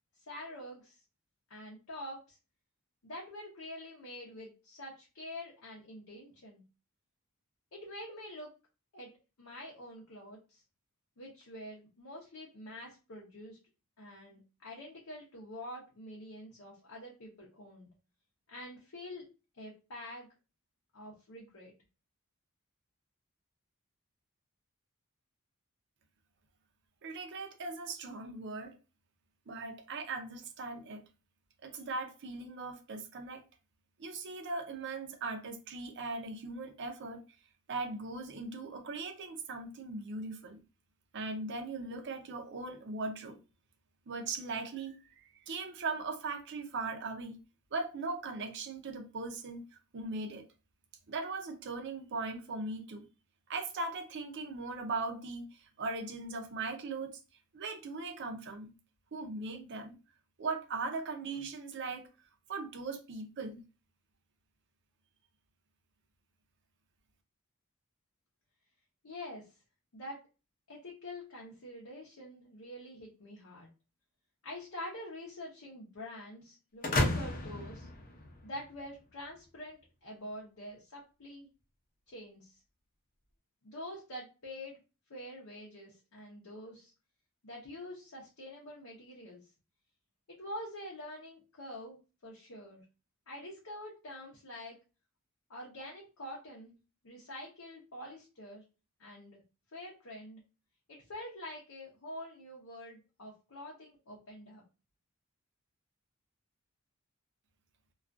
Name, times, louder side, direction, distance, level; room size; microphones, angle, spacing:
voice 1, 0.3-1.0 1.5-2.4 3.0-6.6 7.7-8.5 8.9-9.1 9.4-10.6 11.2-13.6 14.0-17.9 18.5-19.3 19.6-20.3 20.9-21.7 69.0-69.5 69.9-70.2 70.7-73.7 74.4-77.9 78.4-81.5 82.1-82.6 83.6-84.8 85.1-86.9 87.4-89.5 90.3-92.8 93.3-94.8 95.5-96.7 97.0-98.6 99.0-99.4 99.7-100.4 100.9-104.6, left 1 dB, 80° left, 0.7 m, -46 dB
voice 2, 27.0-28.8 29.5-31.0 31.6-33.4 34.0-37.2 37.7-40.6 41.1-43.4 44.1-47.4 47.7-49.6 49.9-50.4 51.1-53.0 53.5-57.2 57.5-58.7 59.1-60.0 60.4-62.1 62.5-63.6, right 3 dB, 55° right, 0.5 m, -39 dB
sound 1, 76.8-78.8, left 2 dB, 40° left, 0.6 m, -32 dB
2.4 x 2.3 x 2.4 m
head